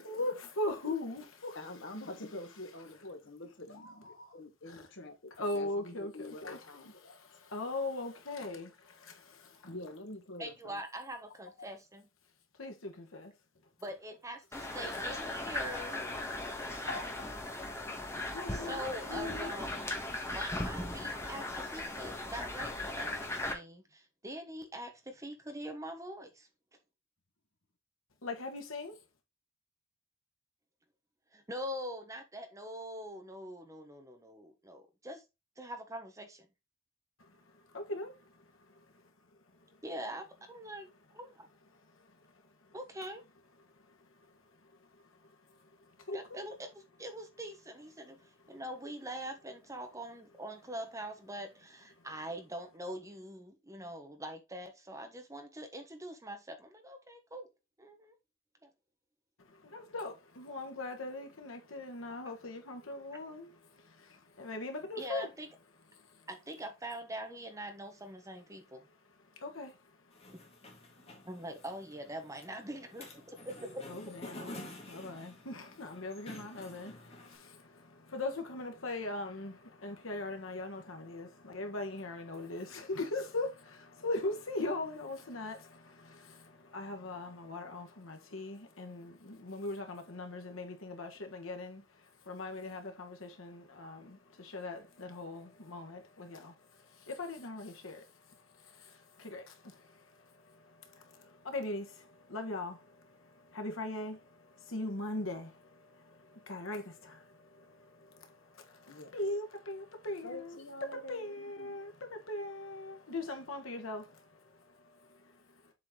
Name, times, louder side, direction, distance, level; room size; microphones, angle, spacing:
voice 1, 0.0-1.6 3.8-4.3 4.7-4.9 5.4-6.6 7.1-9.7 12.6-13.3 16.9-17.4 18.3-19.5 28.2-29.0 37.2-39.1 39.5-39.8 41.7-42.7 43.8-46.4 48.5-48.6 52.0-52.1 59.4-65.3 65.9-66.3 69.2-70.4 70.8-71.3 73.9-110.6 111.1-115.7, left 2 dB, 85° left, 1.5 m, -41 dB
voice 2, 1.5-7.1 9.6-10.8 11.3-11.7 108.8-109.1 110.2-111.8, left 1 dB, 65° left, 1.5 m, -46 dB
voice 3, 10.4-12.0 13.8-16.2 18.5-19.9 20.2-26.5 31.3-35.2 35.6-36.5 39.8-41.5 42.7-43.2 46.1-57.5 57.8-58.1 58.6-58.7 65.0-65.5 66.3-68.9 70.3-70.4 71.0-73.9, right 1 dB, 15° right, 1.3 m, -43 dB
sound 1, 14.5-23.5, left 1 dB, 15° left, 1.5 m, -38 dB
sound 2, 70.1-77.4, left 1 dB, 30° left, 1.9 m, -50 dB
7.6 x 4.3 x 3.8 m
head